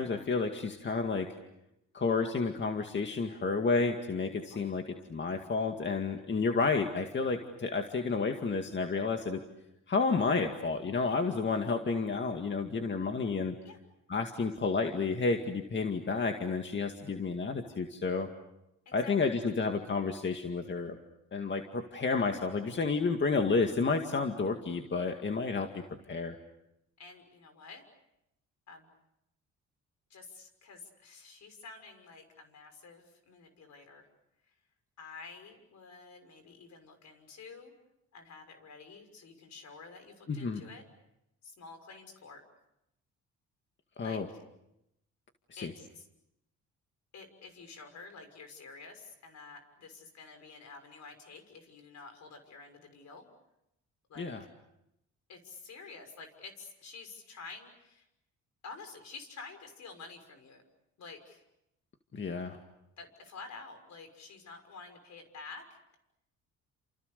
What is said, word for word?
I feel like she's kind of like coercing the conversation her way to make it seem like it's my fault. And and you're right. I feel like t- I've taken away from this, and I realized that it, how am I at fault? You know, I was the one helping out. You know, giving her money and Yeah. asking politely, "Hey, could you pay me back?" And then she has to give me an attitude. So I think I just need Exactly. to have a conversation with her and like prepare myself. Like you're saying, even bring a list. It might sound dorky, but it might help me prepare. And you know what? Um, just because she's sounding like a massive manipulator, I would maybe even look into and have it ready so you can show her that you've looked into Mhm. it. Small claims court. Oh, Like I see. it's it if you show her like you're serious and that this is going to be an avenue I take if you do not hold up your end of the deal, Yeah. like it's serious. Like it's she's trying honestly, she's trying to steal money from you. Like Yeah. that flat out. Like she's not wanting to pay it back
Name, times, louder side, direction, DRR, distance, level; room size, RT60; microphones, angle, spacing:
voice 1, 0.0-1.4 1.9-4.8 5.1-9.4 9.9-13.6 14.1-18.3 18.9-21.0 21.3-26.3 40.3-40.6 44.0-44.3 45.5-45.7 54.2-54.4 62.1-62.6, left 4 dB, 40° left, 4 dB, 2.2 m, -31 dB
voice 2, 14.4-14.7 18.8-19.1 27.0-27.8 28.7-28.9 30.1-34.1 35.0-37.7 38.1-40.8 41.4-42.4 44.0-44.2 45.6-46.1 47.1-53.2 54.1-54.3 55.3-58.1 58.6-60.6 61.0-61.4 63.0-65.8, left 4 dB, 65° left, 7 dB, 6.3 m, -49 dB
30.0 x 28.0 x 6.8 m, 0.85 s
cardioid pair, 90°, 30 cm